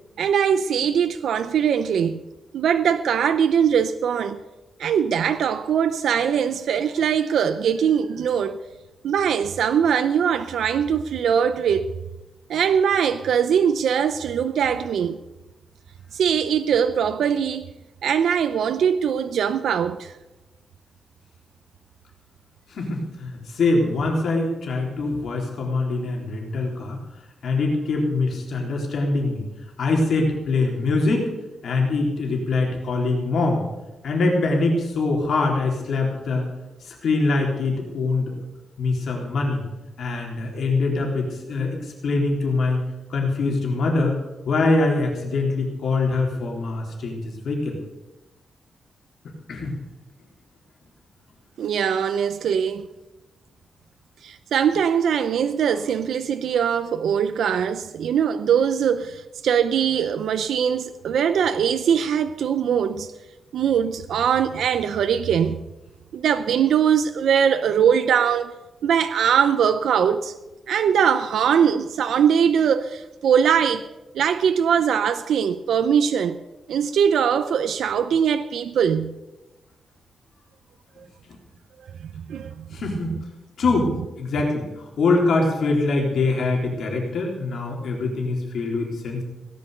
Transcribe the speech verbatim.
and I said it confidently. But the car didn't respond, and that awkward silence felt like uh, getting ignored by someone you are trying to flirt with. And my cousin just looked at me, say it uh, properly, and I wanted to jump out. Same, once I tried to voice command in a rental car and it kept misunderstanding me. I said play music and it replied calling mom. And I panicked so hard I slapped the screen like it owed me some money and ended up ex- uh, explaining to my confused mother why I accidentally called her from a stranger's vehicle. Yeah, honestly. Sometimes I miss the simplicity of old cars. You know, those uh, sturdy machines where the A C had two modes, moods on and hurricane. The windows were rolled down by arm workouts, and the horn sounded uh, polite, like it was asking permission instead of shouting at people. True, exactly. Old cars felt like they had a character. Now everything is filled with sense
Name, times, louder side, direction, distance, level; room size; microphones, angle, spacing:
voice 1, 0.2-2.2 2.5-4.4 4.8-8.6 9.0-11.9 12.5-15.2 16.1-17.6 18.0-20.1 51.6-52.9 54.2-63.1 63.5-65.6 66.1-68.5 68.8-70.3 70.7-73.9 74.1-76.4 76.7-79.2 82.3-82.6, right 8 dB, 80° right, 0.6 m, -21 dB
voice 2, 22.7-27.0 27.4-29.4 29.8-31.3 31.6-33.6 34.0-36.5 36.8-38.3 38.8-39.6 40.0-42.8 43.1-44.1 44.5-47.8 49.5-49.7 82.7-83.1 83.6-83.9 84.2-89.2, left 3 dB, 65° left, 3.9 m, -23 dB
17.5 x 10.5 x 6.8 m
wide cardioid pair, 150°, 0 cm